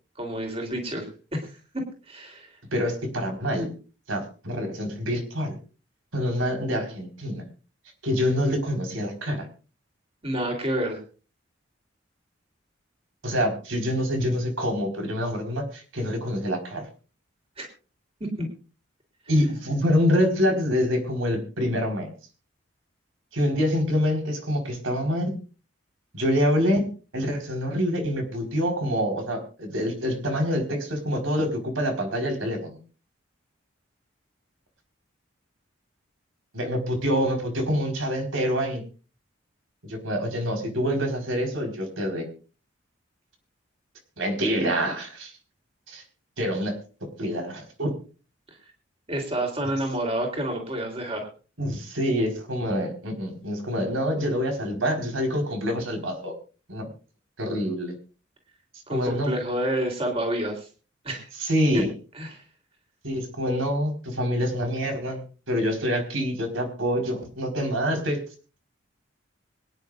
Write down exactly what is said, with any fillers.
como dice el dicho. Pero es y para mal, o sea, una relación virtual con una de Argentina, que yo no le conocía la cara. Nada que ver. O sea, yo, yo no sé, yo no sé cómo, pero yo me enamoré de una que no le conocía la cara. Y fueron red flags desde como el primer mes. Que un día simplemente es como que estaba mal. Yo le hablé, él reaccionó horrible y me puteó como, o sea, el, el tamaño del texto es como todo lo que ocupa la pantalla del teléfono. Me, me puteó, me puteó como un chave entero ahí. Yo como, oye, no, si tú vuelves a hacer eso, yo te de. Mentira. Yo era una estúpida. Estabas tan enamorado que no lo podías dejar. Sí, es como de, mm, mm, es como de, no, yo lo voy a salvar. Yo salí con complejo salvador. No, horrible. Es Con como de, no, complejo de salvavidas. sí, sí, es como de, no, tu familia es una mierda, pero yo estoy aquí, yo te apoyo, no te mates.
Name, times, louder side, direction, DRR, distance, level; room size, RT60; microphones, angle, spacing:
voice 1, 0.2-1.5 1.7-2.5 10.2-11.0 17.6-17.7 18.4-18.5 49.1-51.3 58.9-60.7 61.0-61.3 62.1-62.4, right 1 dB, 30° right, 2 dB, 3.4 m, -29 dB
voice 2, 2.7-3.7 4.1-5.6 6.1-7.4 8.0-9.5 13.2-16.9 19.3-22.1 23.3-25.3 26.1-26.9 27.1-32.8 36.5-38.8 39.8-42.3 44.2-45.3 45.9-46.0 46.4-46.8 47.2-47.9 51.6-56.3 56.7-56.9 57.4-57.9 58.9-59.3 61.4-61.9 63.0-68.2, equal, 90° right, 3 dB, 4.3 m, -26 dB
25.0 x 9.9 x 2.5 m, 0.36 s
head